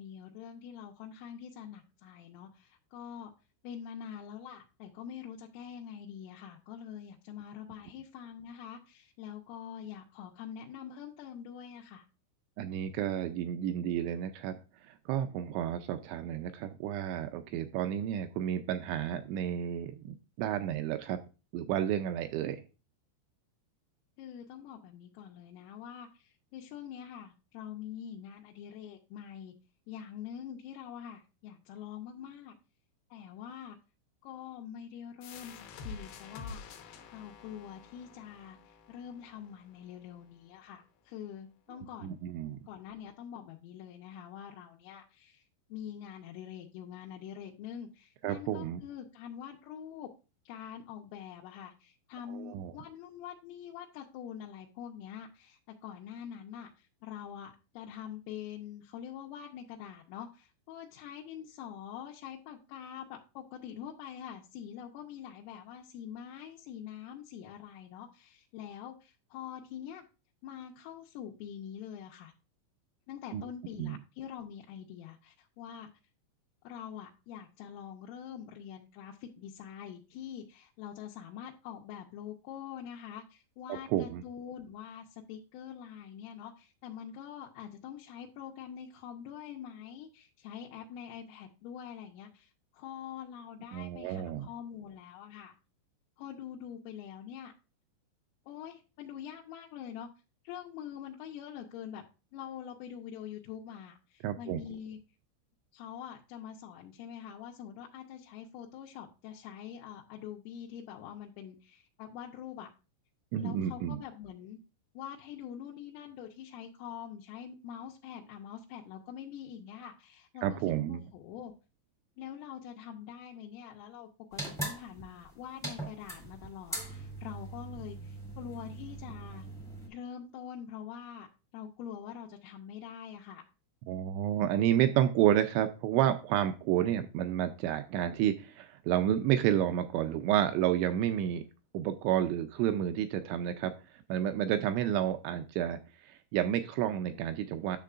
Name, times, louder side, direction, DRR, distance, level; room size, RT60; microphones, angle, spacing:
voice 1, 0.0-3.3 3.6-12.1 24.2-29.5 29.9-32.6 33.1-33.8 34.2-42.2 42.7-45.4 45.7-50.1 50.5-70.1 70.4-72.3 73.1-75.9 76.7-95.6 96.2-97.5 98.5-100.1 100.5-102.0 102.3-105.0 105.7-112.7 113.4-114.6 115.0-121.5 122.2-129.5 129.9-131.3 131.5-133.4, left 9 dB, 90° left, -2 dB, 3.5 m, -45 dB
voice 2, 12.6-14.5 14.9-21.2 21.5-22.6 42.0-42.6 48.2-48.8 52.3-52.7 73.3-73.4 73.8-74.0 83.7-84.2 93.7-94.5 104.2-104.6 113.3-114.0 120.4-121.1 133.9-141.4 141.7-147.8, right 11 dB, 85° right, 8 dB, 2.6 m, -30 dB
sound 1, 35.2-40.6, left 5 dB, 70° left, 2.5 m, -48 dB
sound 2, 124.3-129.9, right 1 dB, 5° left, 0.4 m, -41 dB
10.5 x 6.7 x 2.4 m, 0.32 s
omnidirectional pair, 5.7 m